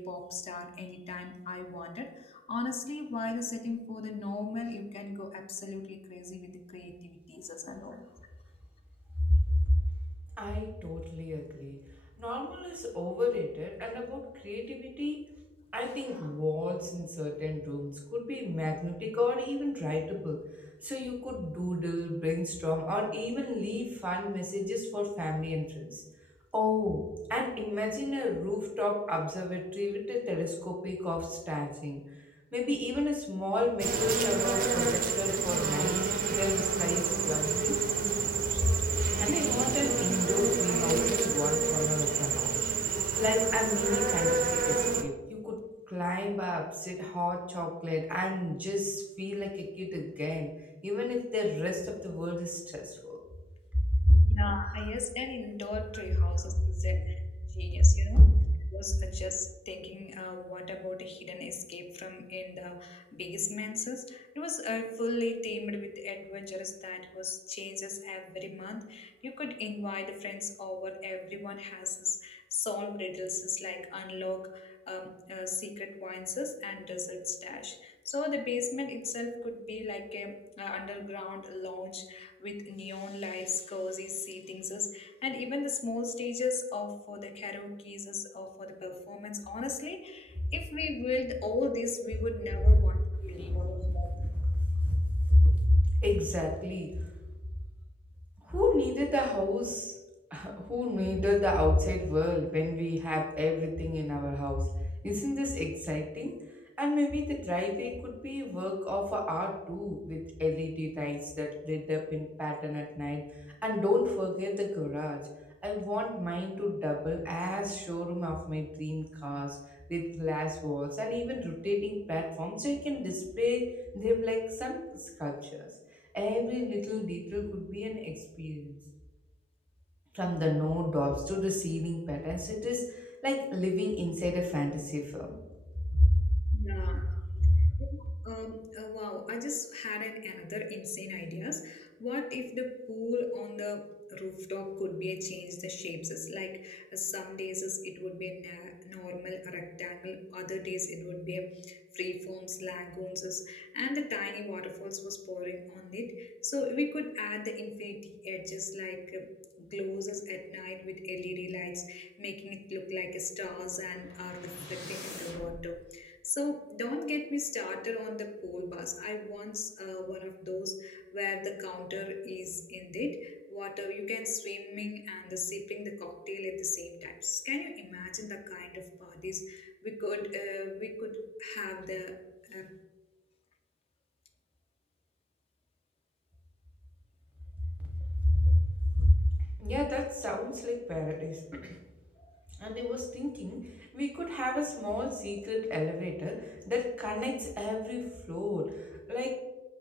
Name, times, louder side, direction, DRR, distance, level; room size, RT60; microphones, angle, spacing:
voice 1, 0.0-8.1 54.2-57.1 57.5-58.2 58.7-94.1 136.5-137.1 137.6-137.7 138.2-159.3 159.6-182.8 192.2-192.4, left 3 dB, 35° left, 7 dB, 0.3 m, -37 dB
voice 2, 9.3-9.7 10.4-11.8 12.2-15.2 15.7-26.0 26.5-27.0 27.3-32.0 32.5-37.8 38.6-38.7 39.1-45.6 45.9-53.2 54.0-54.2 54.6-54.7 57.8-57.9 58.1-58.3 93.3-95.0 95.3-97.0 98.4-100.0 100.3-106.3 106.8-115.2 115.6-123.7 123.9-125.7 126.1-128.8 130.1-135.3 135.9-136.1 136.9-137.0 137.4-137.6 188.2-188.5 188.9-189.1 189.6-191.8 192.6-199.3, left 1 dB, 10° right, 0 dB, 0.6 m, -31 dB
sound 1, 33.8-45.0, right 5 dB, 55° right, 0.4 m, -29 dB
sound 2, 163.4-165.6, left 1 dB, 90° left, 0.9 m, -45 dB
5.4 x 2.7 x 2.5 m, 1.1 s
head